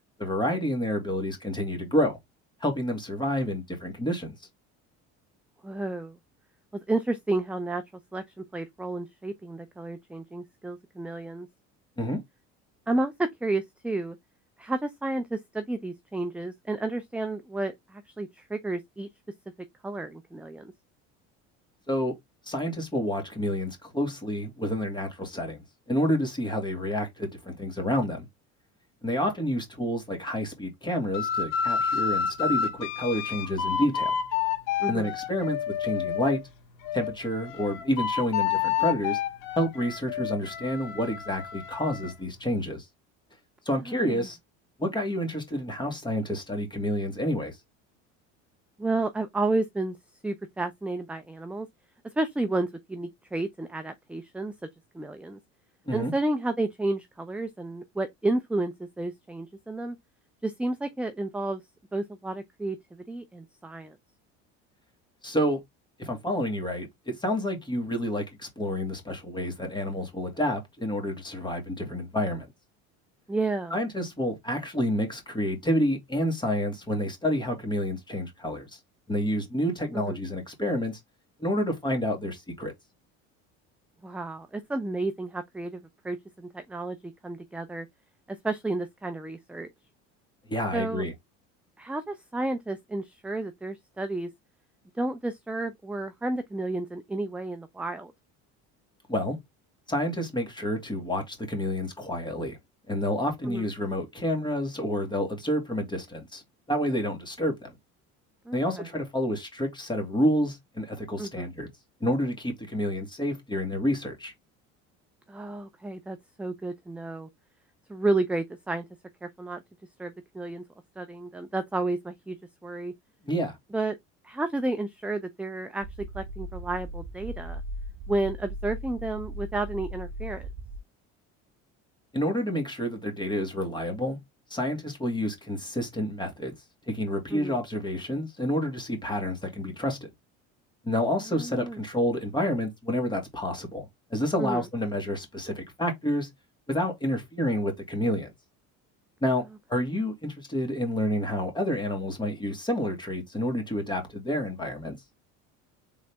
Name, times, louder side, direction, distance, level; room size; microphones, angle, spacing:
voice 1, 0.2-2.2 2.6-4.4 12.0-12.2 21.9-22.1 22.5-25.6 25.9-28.3 29.0-34.1 34.9-36.4 36.9-39.2 39.5-42.9 43.7-44.4 44.8-47.6 55.9-56.1 65.2-65.6 66.0-72.5 73.7-78.8 79.1-81.0 81.4-82.7 90.5-91.1 99.1-99.4 99.9-102.6 102.9-106.4 106.7-107.7 108.5-111.7 112.0-114.3 123.2-123.6 132.1-134.2 134.5-136.6 136.9-140.1 140.8-146.3 146.7-148.3 149.2-149.4 149.7-155.0, equal, 15° left, 2.0 m, -29 dB
voice 2, 5.6-6.2 6.7-7.8 8.1-11.5 12.9-14.2 14.6-19.1 19.8-20.7 34.8-35.1 43.9-44.3 48.8-50.0 50.2-51.7 52.2-54.5 54.9-55.4 55.9-60.0 60.4-61.6 61.9-64.0 73.3-73.8 79.9-80.2 84.0-87.9 88.3-89.7 90.7-91.0 91.8-94.3 95.0-98.1 103.5-103.7 108.5-108.8 111.2-111.5 115.3-117.3 117.9-118.8 119.2-119.6 120.0-120.6 121.0-122.4 122.6-122.9 123.7-124.0 124.2-125.9 126.1-127.6 128.1-130.5 137.3-137.6 141.3-141.8 144.4-144.6, right 2 dB, 5° right, 0.4 m, -31 dB
sound 1, 31.1-36.4 36.8-42.1, left 8 dB, 75° left, 1.3 m, -29 dB
sound 2, 125.8-130.8, right 1 dB, 70° right, 0.8 m, -38 dB
4.0 x 3.1 x 3.4 m
supercardioid pair, 95°, 35 cm